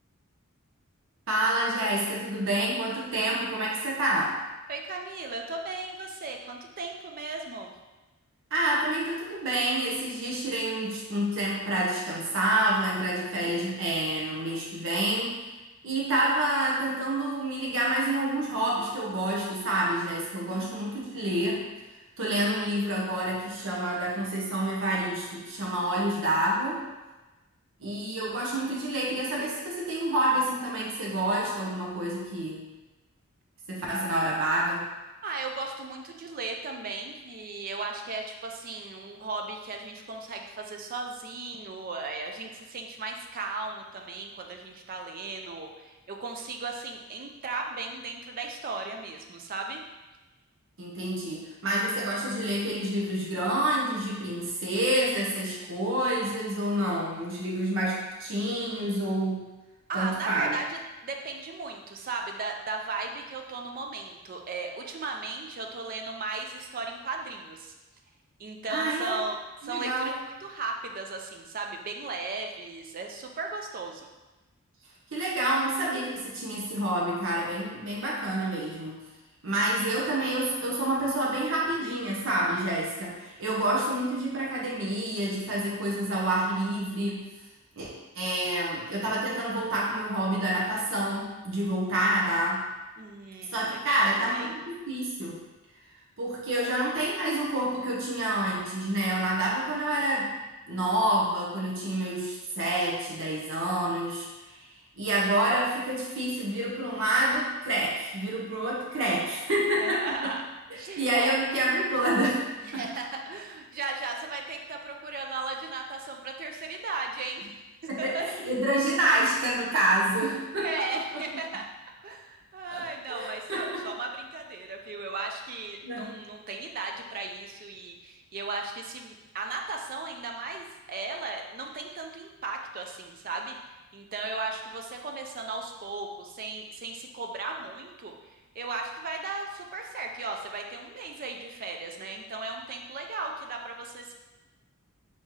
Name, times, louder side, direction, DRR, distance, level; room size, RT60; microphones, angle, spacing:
voice 1, 1.3-4.3 8.5-15.4 15.8-21.6 22.2-26.8 27.8-32.6 33.7-34.8 50.8-59.5 59.9-60.6 68.7-69.2 69.6-70.1 75.1-79.0 79.4-87.2 87.8-87.9 88.1-92.7 93.5-95.4 96.2-100.3 100.7-104.6 105.0-110.3 111.0-112.5 112.7-112.9 117.9-120.8 121.1-121.2 122.7-123.8 125.8-126.1, right 1 dB, 65° right, -4 dB, 1.0 m, -28 dB
voice 2, 4.7-7.7 20.5-21.0 35.2-49.8 59.9-67.7 68.4-70.1 70.4-74.1 93.0-94.5 96.6-96.7 109.8-110.5 110.8-111.4 112.6-117.5 118.0-118.3 120.1-121.7 122.0-133.6 133.9-144.1, right 3 dB, 45° right, 3 dB, 0.5 m, -36 dB
4.1 x 3.7 x 3.2 m, 1.1 s
head